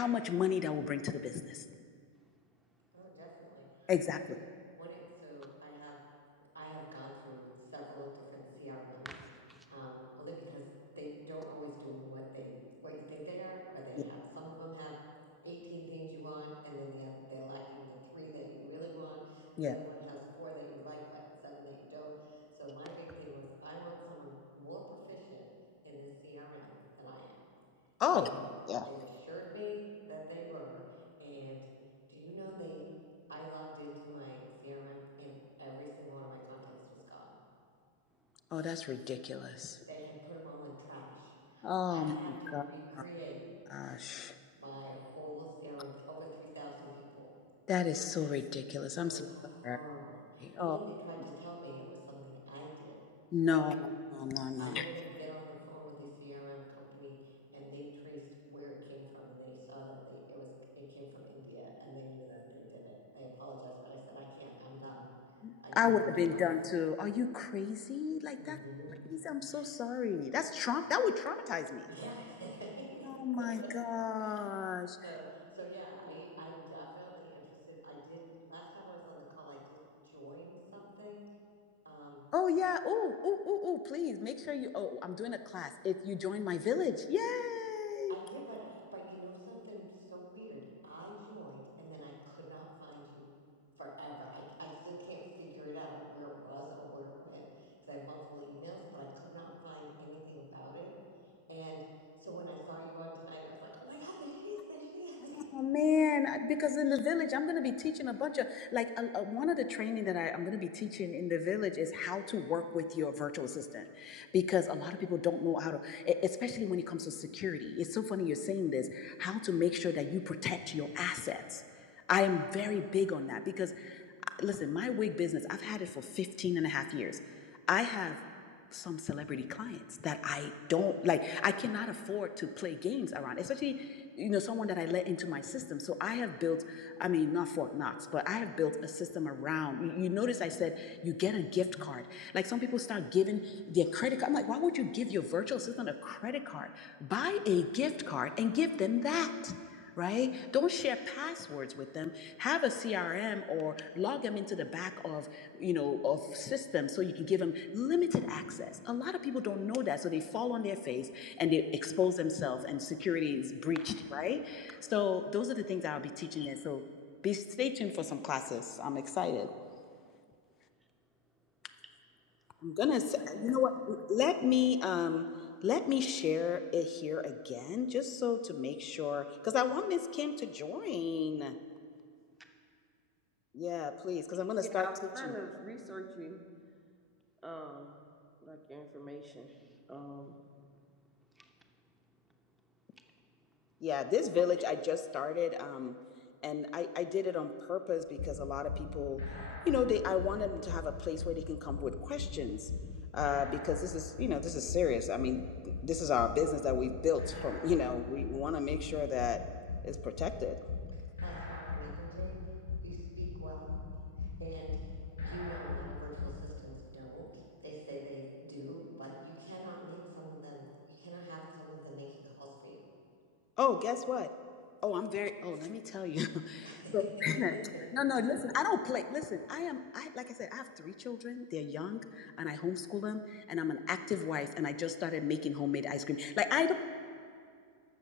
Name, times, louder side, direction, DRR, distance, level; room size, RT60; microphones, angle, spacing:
voice 1, 0.0-1.6 3.9-4.4 19.6-19.7 28.0-28.3 28.7-28.9 38.5-39.8 41.6-42.6 43.7-44.4 47.7-49.2 49.6-49.8 50.6-50.8 53.3-53.7 54.1-54.8 65.4-68.6 69.1-71.9 73.1-75.0 82.3-88.2 105.5-121.6 122.1-124.0 124.4-127.2 127.7-128.2 128.7-166.8 167.2-169.5 172.6-175.2 175.6-181.5 183.5-184.9 185.2-185.3 193.8-195.9 196.4-199.2 199.6-202.6 203.1-205.4 205.8-209.4 209.8-210.6 223.6-224.3 224.8-227.5 227.9-236.7, left 8 dB, 30° left, 9 dB, 0.5 m, -33 dB
voice 2, 2.9-3.9 4.2-4.3 4.8-6.0 6.4-9.1 9.7-10.6 11.0-12.5 12.8-15.0 15.4-25.4 25.8-27.3 28.1-28.4 28.8-31.7 32.1-32.8 33.3-37.3 39.9-43.5 44.5-47.3 49.0-53.0 53.5-53.9 54.6-65.1 65.6-66.5 68.4-68.9 69.5-69.7 71.9-73.1 73.4-73.7 74.2-74.7 75.0-79.8 80.0-81.2 81.8-82.2 88.1-93.3 93.8-100.9 101.2-101.8 102.2-105.5 173.1-173.4 173.9-174.0 210.9-212.5 212.8-213.8 214.2-214.9 215.2-222.9 226.6-227.8, right 1 dB, 90° right, -4 dB, 2.5 m, -47 dB
voice 3, 9.0-9.7 166.4-166.5 184.6-186.4 187.4-188.1 188.4-190.4 191.4-191.5, right 1 dB, 5° right, 3 dB, 1.0 m, -45 dB
sound 1, 198.2-216.4, left 5 dB, 75° left, 3.0 m, -39 dB
13.5 x 6.6 x 5.7 m, 2.2 s
figure-of-eight pair, 90°, 0 cm